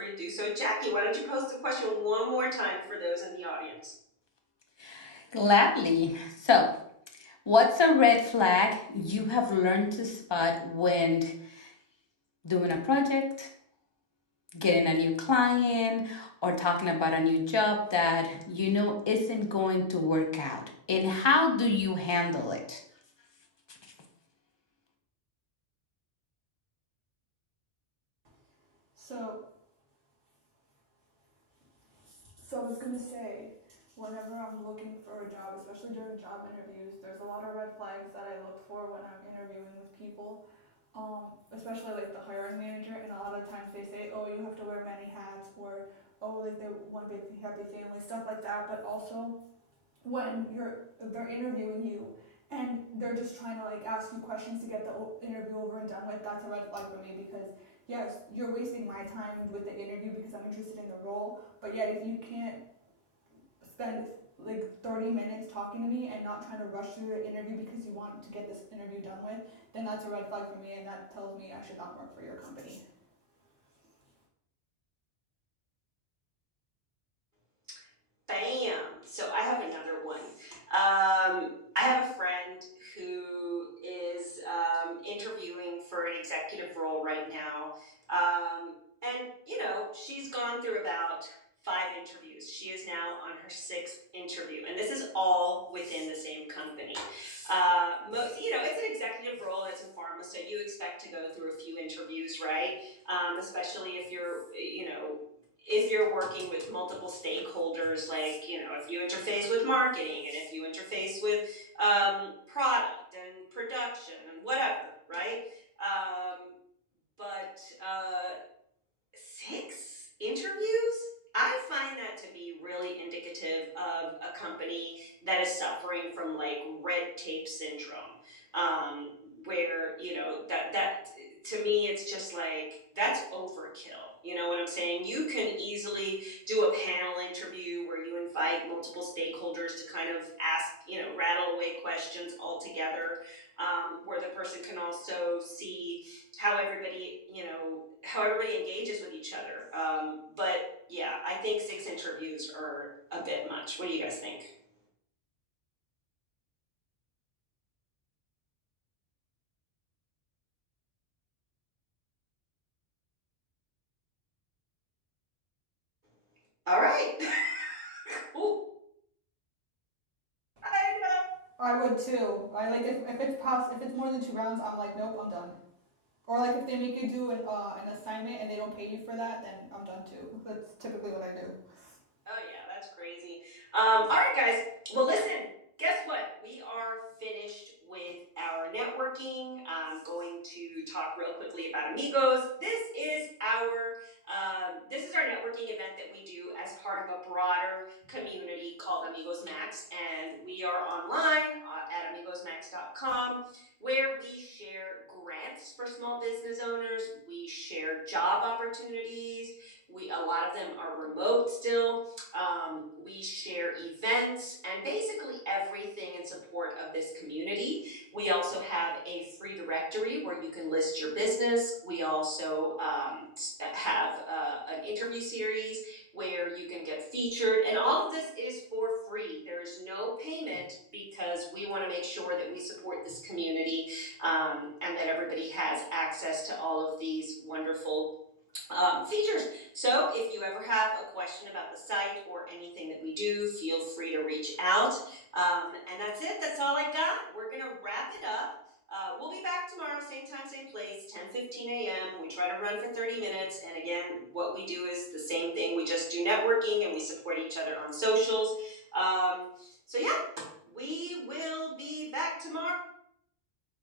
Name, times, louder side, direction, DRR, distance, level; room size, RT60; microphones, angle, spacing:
voice 1, 0.0-3.9 77.7-77.8 78.3-81.5 81.8-88.7 89.0-91.4 91.6-105.2 105.6-116.5 117.2-118.4 119.2-121.1 121.3-132.7 133.0-150.6 150.9-154.5 166.7-168.5 170.6-171.2 182.3-185.5 185.8-212.0 212.3-230.6 230.9-238.0 238.7-248.5 248.9-262.7, equal, 40° right, -4 dB, 1.8 m, -33 dB
voice 2, 4.8-6.7 7.2-11.7 12.4-13.5 14.5-20.6 20.9-22.8, left 4 dB, 35° left, 3 dB, 0.4 m, -26 dB
voice 3, 29.0-29.3 32.1-33.5 34.0-40.6 40.9-49.4 50.0-62.6 63.3-63.4 63.8-64.1 64.4-72.8 171.6-175.5 176.3-182.0, right 1 dB, 75° right, -5 dB, 1.9 m, -37 dB
3.8 x 2.6 x 4.6 m, 0.67 s
omnidirectional pair, 1.2 m